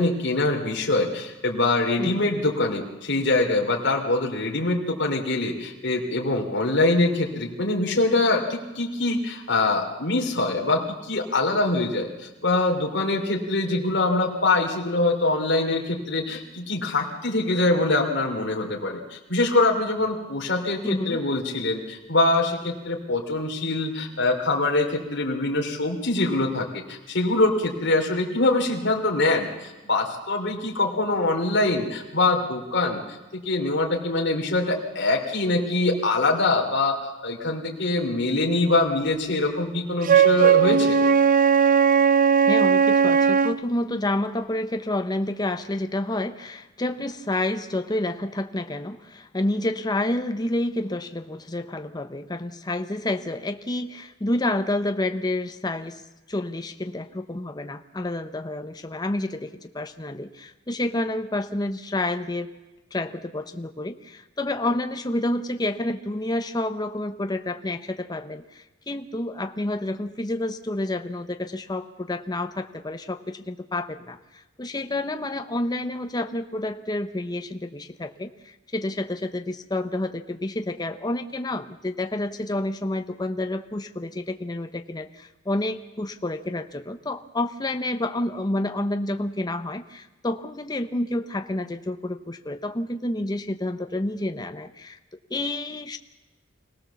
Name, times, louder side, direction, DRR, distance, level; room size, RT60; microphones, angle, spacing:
voice 1, 0.0-41.0, left 2 dB, 60° left, 0 dB, 2.9 m, -24 dB
voice 2, 2.0-2.3 20.8-21.2 42.4-56.0 56.3-62.5 62.9-95.0 95.3-96.0, left 1 dB, 20° left, 7 dB, 0.8 m, -29 dB
Wind instrument woodwind instrument, 40.0-43.6, right 6 dB, 45° right, 0.7 m, -17 dB
26.0 x 18.0 x 7.1 m, 1.1 s
head